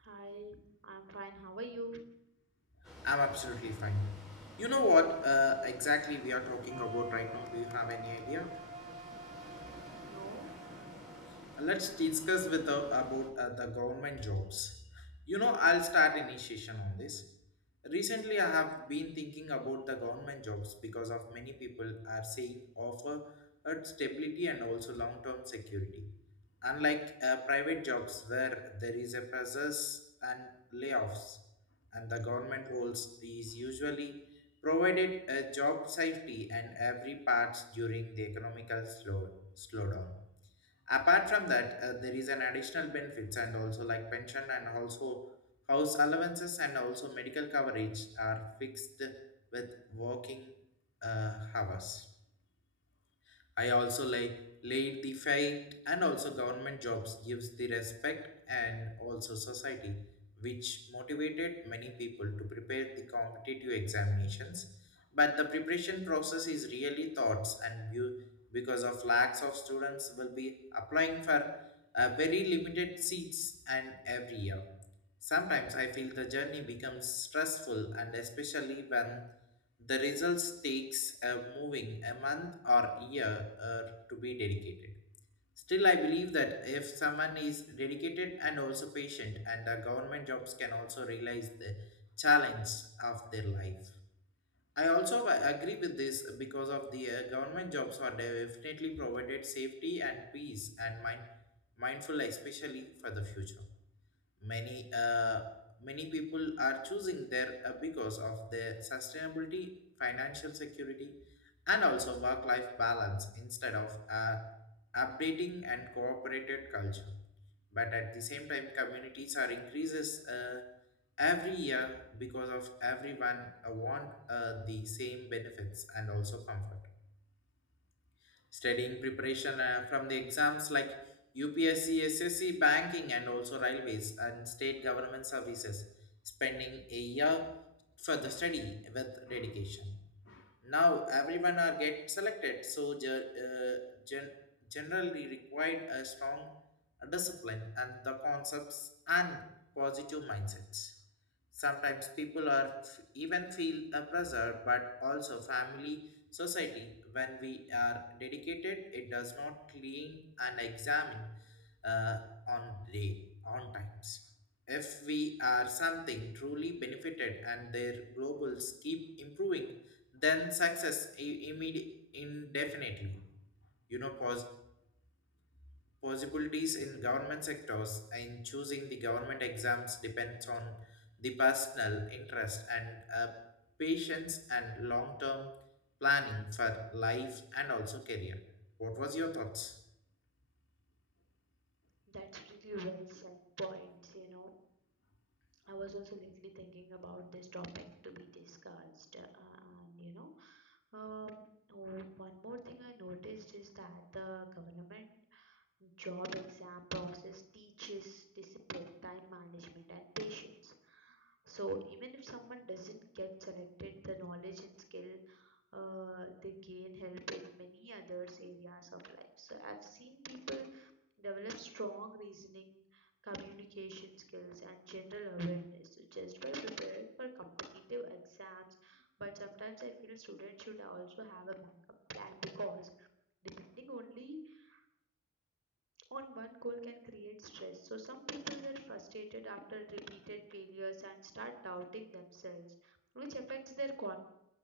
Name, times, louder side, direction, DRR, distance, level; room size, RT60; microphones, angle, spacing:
voice 1, 0.0-2.0 10.0-10.5 192.1-194.5 195.7-201.4 201.7-220.9 221.2-231.7 232.1-233.1 233.6-234.8 236.1-244.2, right 2 dB, 70° right, 9 dB, 3.9 m, -46 dB
sound 1, 2.8-13.3, equal, ahead, 7.4 m, -52 dB
voice 2, 3.0-4.2 4.6-8.5 11.6-17.2 17.8-23.3 23.6-26.1 26.6-31.4 31.9-34.3 34.6-39.3 39.6-40.2 40.9-45.3 45.7-49.1 49.5-50.5 51.0-52.1 53.6-60.1 60.4-64.7 65.1-68.2 68.5-71.6 71.9-74.7 75.2-79.2 79.9-84.9 85.7-91.8 92.2-93.8 94.8-101.2 101.8-103.5 104.4-105.5 105.8-111.2 111.7-114.5 114.9-117.2 117.7-120.7 121.2-126.8 128.6-131.0 131.3-135.8 136.4-137.6 138.0-140.0 140.3-143.8 144.1-144.3 144.7-146.5 147.0-149.4 149.8-150.9 151.6-161.3 161.8-164.2 164.7-169.7 170.1-171.8 172.1-173.2 173.9-174.5 176.0-180.8 181.2-183.4 183.8-185.5 186.0-188.4 188.8-189.7, left 3 dB, 65° left, 5 dB, 3.5 m, -35 dB
sound 2, 6.7-12.6, right 1 dB, 30° right, 2.9 m, -48 dB
29.5 x 12.0 x 9.3 m, 0.78 s
head